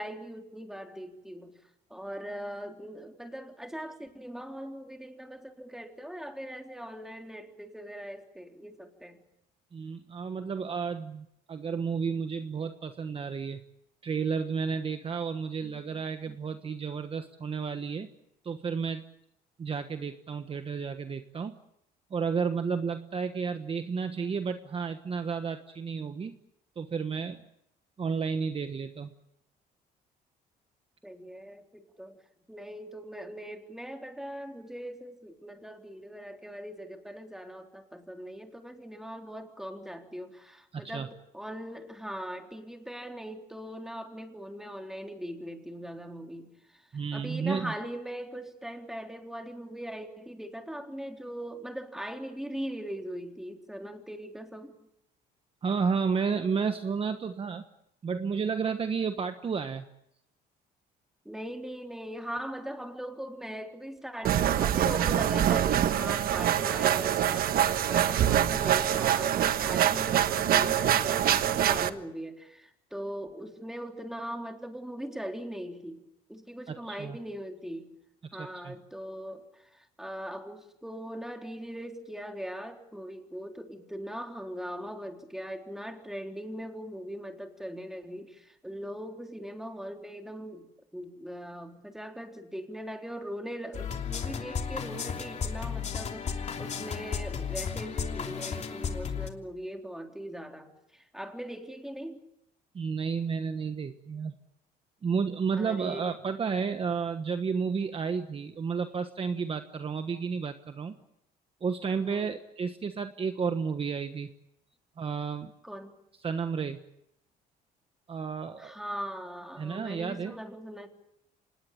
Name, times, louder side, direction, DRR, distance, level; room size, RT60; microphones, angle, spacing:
voice 1, 0.0-1.5 1.9-9.2 16.3-16.4 31.0-32.2 32.5-54.9 61.3-76.0 76.3-77.9 78.3-102.2 105.5-106.0 112.0-112.3 115.6-115.9 118.6-120.9, equal, 5° right, 3 dB, 3.6 m, -40 dB
voice 2, 9.7-13.6 14.0-18.1 18.4-19.0 19.6-21.6 22.1-26.3 26.8-27.4 28.0-29.1 40.7-41.1 46.9-47.7 55.6-57.6 58.0-59.9 76.7-77.2 78.3-78.7 102.7-104.3 105.0-110.9 111.6-114.3 115.0-115.5 116.2-116.8 118.1-118.7 119.6-120.4, right 5 dB, 35° right, 8 dB, 1.3 m, -32 dB
sound 1, 64.3-71.9, right 10 dB, 60° right, 1.4 m, -25 dB
sound 2, 93.7-99.3, left 6 dB, 40° left, 3.0 m, -34 dB
26.0 x 20.0 x 8.8 m, 0.81 s
cardioid pair, 110°, 17 cm